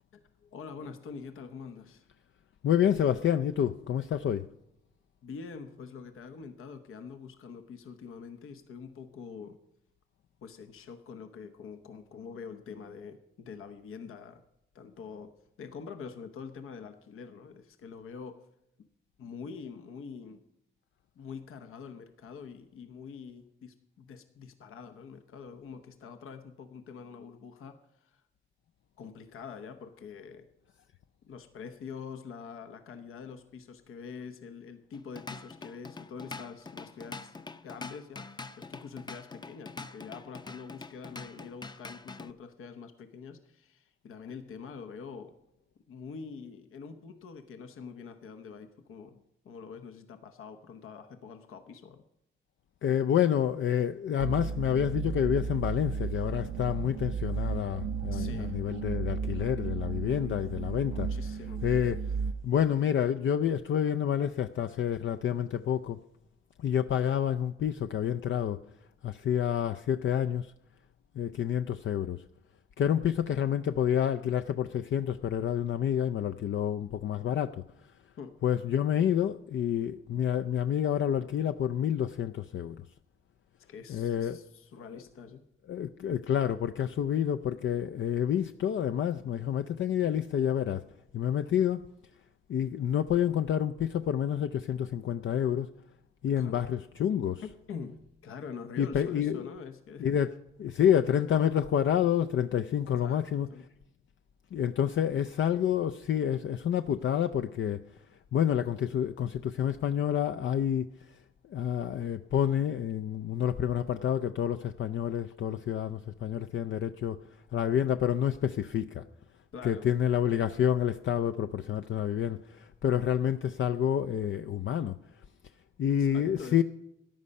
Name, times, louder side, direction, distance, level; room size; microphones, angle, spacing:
voice 1, 0.1-2.1 5.2-9.6 10.4-14.4 14.7-18.5 19.2-20.4 21.1-28.2 29.0-30.5 31.2-45.3 45.9-52.0 58.1-58.6 60.9-61.6 78.2-78.4 83.7-85.4 96.4-96.7 97.7-100.1 103.0-103.7 119.5-119.9 126.0-126.6, left 5 dB, 80° left, 1.0 m, -45 dB
voice 2, 2.6-4.5 52.8-62.0 62.4-66.0 66.6-68.6 69.0-70.5 71.2-72.2 72.8-77.6 78.4-82.8 83.9-84.4 84.8-85.0 85.7-90.9 91.1-91.9 92.5-95.7 96.2-97.5 98.8-99.4 100.0-103.6 104.5-107.8 108.3-111.1 111.4-117.2 117.5-119.1 119.6-125.0 125.8-126.6, left 9 dB, 65° left, 0.5 m, -28 dB
Drum kit / Drum, 34.9-42.3, left 3 dB, 20° left, 0.6 m, -44 dB
sound 1, 54.2-62.3, right 6 dB, 85° right, 0.8 m, -34 dB
14.0 x 10.0 x 5.3 m
cardioid pair, 65°, 21 cm